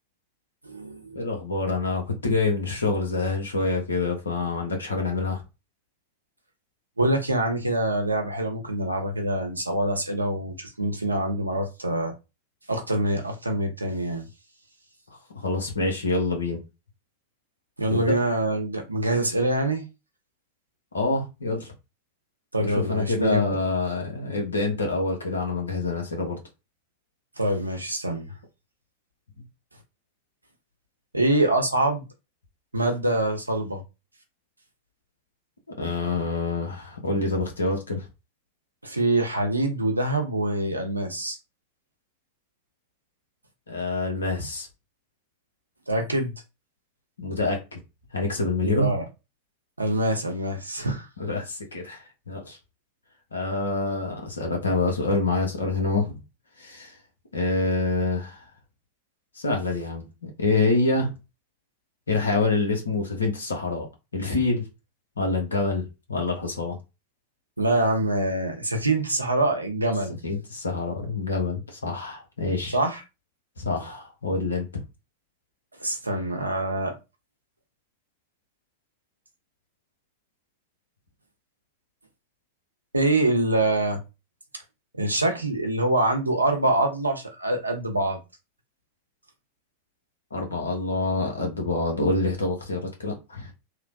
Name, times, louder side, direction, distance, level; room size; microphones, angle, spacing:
voice 1, 0.6-1.2 7.0-12.1 12.7-14.2 17.8-19.9 22.5-23.6 27.4-28.3 31.1-32.0 32.7-33.8 38.8-41.4 45.9-46.3 48.6-49.0 49.8-51.1 67.6-70.2 72.7-73.0 75.8-76.9 82.9-84.0 84.9-88.2, right 1 dB, 85° right, 0.6 m, -25 dB
voice 2, 1.1-5.4 15.3-16.6 18.1-18.2 20.9-21.7 22.6-26.4 35.8-38.0 43.7-44.7 47.2-47.8 48.1-49.0 51.2-52.6 53.3-56.2 56.6-56.9 57.3-58.4 59.4-61.1 62.1-63.9 64.1-64.6 65.2-66.8 70.2-72.8 73.6-74.7 90.3-93.5, left 3 dB, 75° left, 0.9 m, -26 dB
2.9 x 2.1 x 2.5 m
figure-of-eight pair, 90°, 0 cm